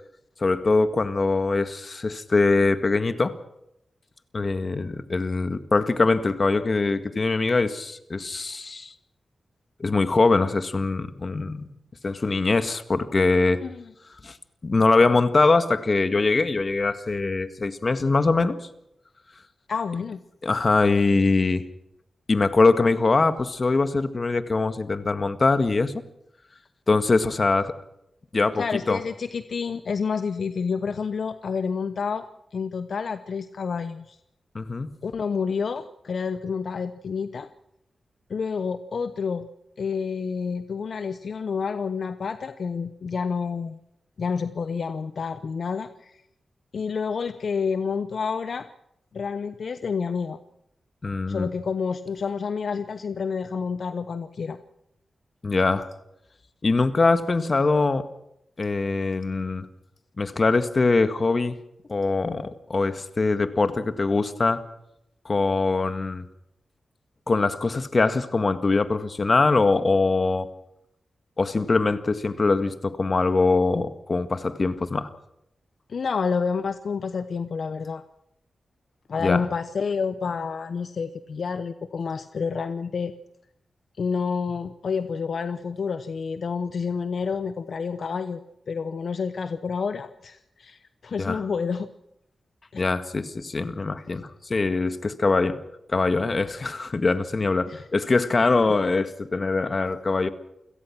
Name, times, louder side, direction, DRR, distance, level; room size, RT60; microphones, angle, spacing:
voice 1, 0.4-3.4 4.3-8.9 9.8-11.7 12.0-13.6 14.2-14.3 14.6-18.6 20.4-21.7 22.3-25.9 26.9-27.7 28.3-29.0 34.6-34.9 51.0-51.5 55.4-55.9 56.6-58.0 58.6-59.7 60.2-61.6 61.9-64.7 65.3-66.2 67.3-70.5 71.4-75.1 79.2-79.5 91.2-91.4 92.7-95.6 95.9-100.3, left 3 dB, 45° left, 10 dB, 1.8 m, -22 dB
voice 2, 13.6-13.9 19.7-20.2 28.6-32.3 32.5-34.2 35.0-37.5 38.3-39.5 39.8-43.8 44.2-46.2 46.7-48.7 49.1-50.4 51.3-54.6 75.9-78.0 79.1-83.1 84.0-88.4 88.7-91.9 92.7-92.9 97.7-97.8 98.7-98.8, left 5 dB, 70° left, 11 dB, 0.9 m, -29 dB
28.5 x 17.5 x 6.1 m, 0.80 s
cardioid pair, 55°, 0 cm